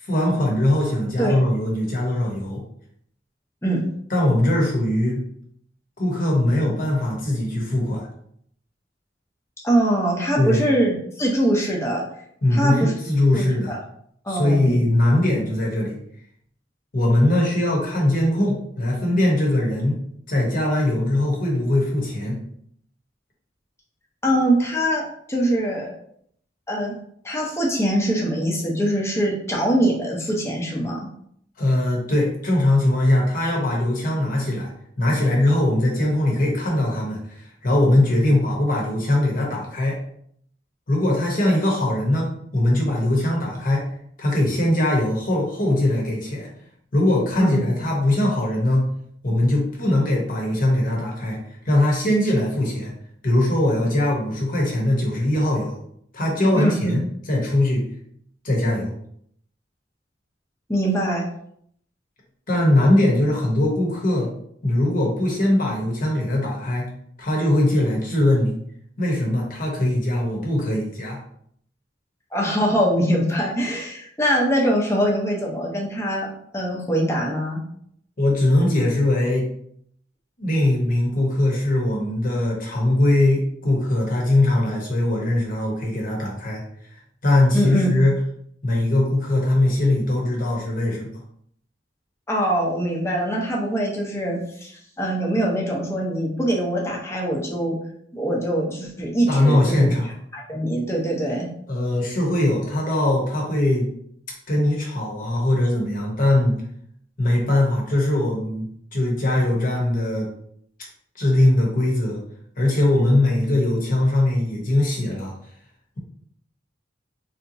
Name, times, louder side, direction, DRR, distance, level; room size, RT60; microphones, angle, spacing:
voice 1, 0.0-2.6 4.1-5.2 6.0-8.1 10.4-10.6 12.4-13.8 14.3-16.0 16.9-20.0 20.3-22.4 31.6-34.7 35.0-40.0 40.9-43.8 44.2-46.5 46.9-48.9 49.2-51.4 51.6-52.9 53.2-55.8 56.1-57.0 57.3-57.8 58.4-58.9 62.5-64.3 64.6-66.9 67.2-68.5 69.0-71.2 78.2-79.5 80.4-86.6 87.2-88.1 88.6-91.1 99.3-100.1 101.7-103.9 104.5-106.5 107.2-110.3 111.1-112.2 112.6-115.3, left 1 dB, 50° left, -2 dB, 1.0 m, -21 dB
voice 2, 9.6-12.0 12.5-12.9 13.3-13.8 14.2-14.9 24.2-25.9 26.7-26.9 27.2-31.1 47.4-47.6 56.5-56.9 60.7-61.3 72.3-76.3 76.5-77.6 87.5-87.9 92.3-97.8 98.1-99.9 100.3-101.5, right 1 dB, 15° left, -2 dB, 0.7 m, -23 dB
3.4 x 2.9 x 2.6 m, 0.67 s
head